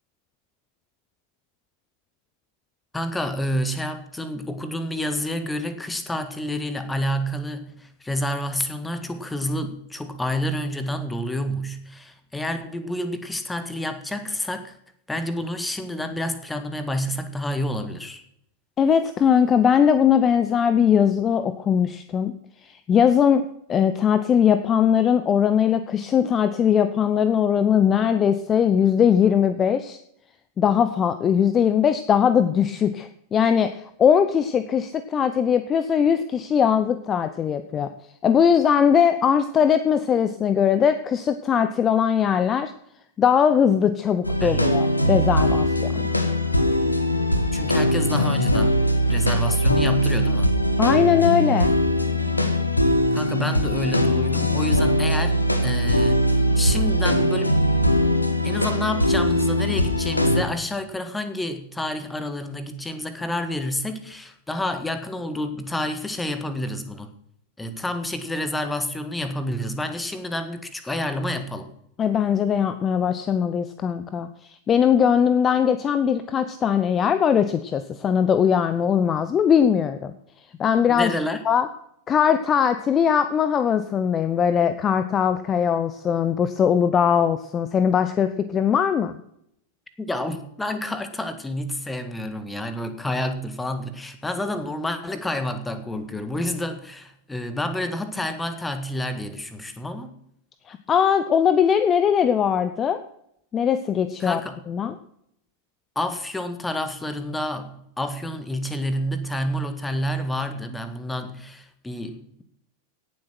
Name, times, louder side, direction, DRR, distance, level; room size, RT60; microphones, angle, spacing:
voice 1, 2.9-14.8 15.1-18.2 44.4-44.7 47.5-48.7 49.1-50.5 53.1-56.3 56.6-57.6 58.4-67.1 67.6-71.7 80.9-81.4 90.0-100.1 104.2-104.6 106.0-112.4, left 1 dB, 10° left, 10 dB, 1.7 m, -29 dB
voice 2, 18.8-22.4 22.6-30.0 30.6-37.9 38.2-42.7 43.2-46.1 50.8-51.7 72.0-80.1 80.6-81.1 81.4-81.7 82.1-89.2 100.7-103.0 103.5-104.4 104.7-104.9, left 8 dB, 25° left, 12 dB, 0.8 m, -20 dB
sound 1, 44.2-60.4, equal, 85° left, 1.5 m, -21 dB
17.5 x 7.6 x 6.1 m, 0.74 s
figure-of-eight pair, 90°, 0 cm